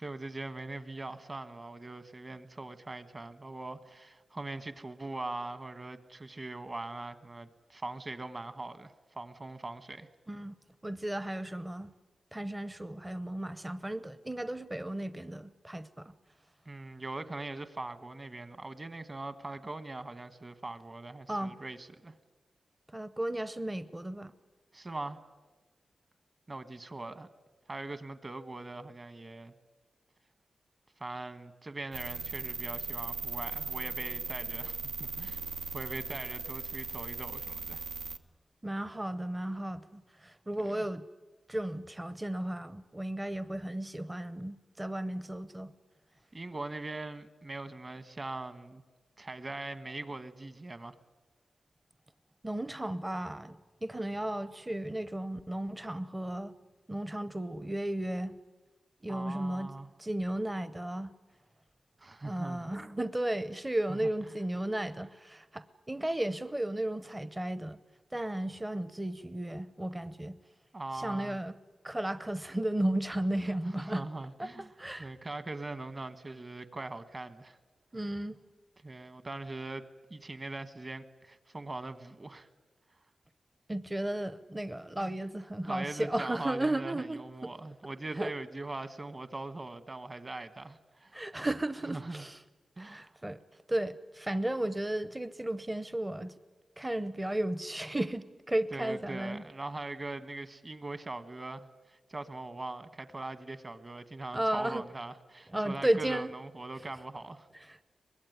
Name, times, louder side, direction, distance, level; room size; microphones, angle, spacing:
voice 1, 0.0-10.1 16.6-22.1 24.7-25.2 26.5-27.3 27.7-29.5 31.0-35.4 35.7-37.9 40.6-40.9 46.3-48.8 49.2-50.9 59.1-59.9 62.0-62.7 63.9-64.1 70.7-71.4 73.5-74.7 75.0-77.6 78.8-79.8 80.1-82.5 85.6-91.1 91.8-92.3 92.8-93.1 98.7-107.5, right 2 dB, 30° right, 1.4 m, -41 dB
voice 2, 10.8-11.9 12.3-16.1 21.3-21.5 22.9-24.3 38.6-41.0 41.5-45.7 52.4-56.5 56.9-58.3 59.0-59.7 60.0-61.1 62.2-67.8 68.1-70.4 70.9-71.6 71.8-74.1 74.4-74.5 74.8-75.1 77.9-78.4 83.7-87.5 88.2-88.3 91.1-92.4 92.8-93.4 93.7-96.3 96.8-99.4 104.3-104.8 105.5-106.3 107.5-107.8, right 1 dB, 15° right, 0.7 m, -34 dB
sound 1, 31.9-38.2, right 4 dB, 85° right, 1.1 m, -38 dB
23.5 x 20.5 x 9.5 m
wide cardioid pair, 100°, 0 cm